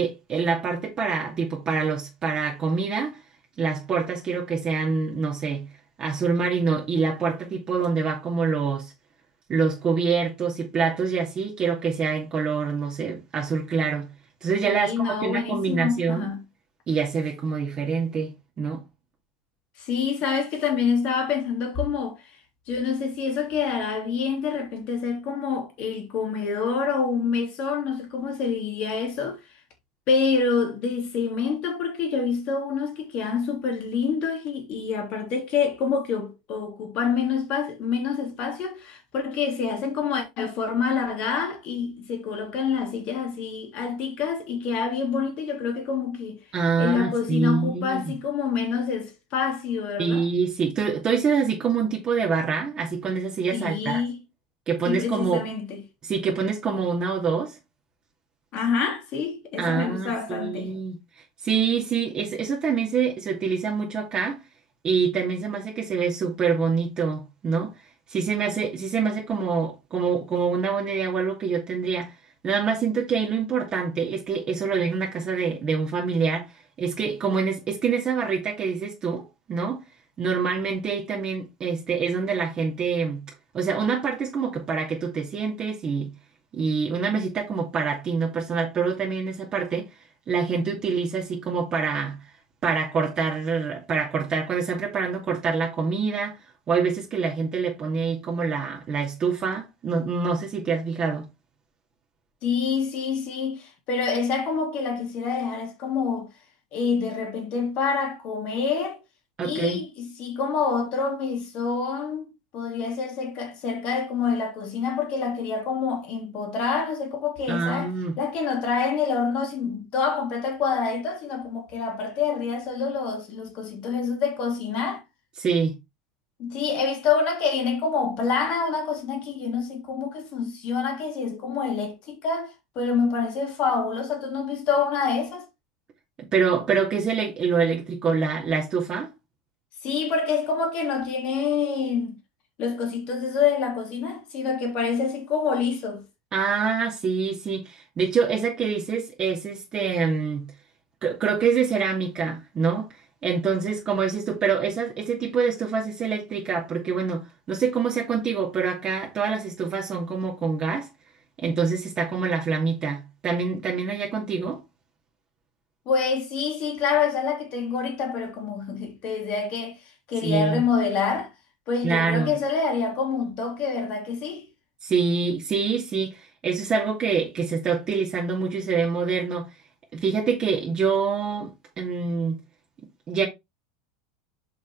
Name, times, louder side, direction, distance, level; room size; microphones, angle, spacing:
voice 1, 0.0-3.2 3.6-5.7 6.0-8.9 9.5-14.1 14.4-16.3 16.9-18.8 46.5-48.1 50.0-54.0 54.7-55.4 56.0-57.5 59.6-61.0 61.4-64.4 64.8-67.7 68.1-72.1 72.4-76.5 76.8-79.8 80.2-83.3 83.5-86.1 86.5-89.9 90.3-92.2 92.6-96.4 96.7-101.3 109.4-109.8 117.5-118.1 125.4-125.8 136.2-139.1 146.3-150.5 151.0-152.9 153.2-160.9 161.4-164.6 170.2-170.6 171.8-172.4 174.8-179.5 179.9-182.4 183.1-183.2, right 5 dB, 30° right, 2.7 m, -26 dB
voice 2, 14.6-16.4 19.8-22.2 22.7-29.4 30.1-46.4 46.8-50.3 53.5-54.2 54.8-55.8 58.5-60.7 102.4-106.3 106.7-109.0 109.4-125.0 126.4-135.4 139.8-142.2 142.6-146.0 165.9-169.8 170.1-171.3 171.7-174.5, left 5 dB, 45° left, 3.3 m, -27 dB
7.8 x 5.5 x 3.4 m
hypercardioid pair, 85°, 3 cm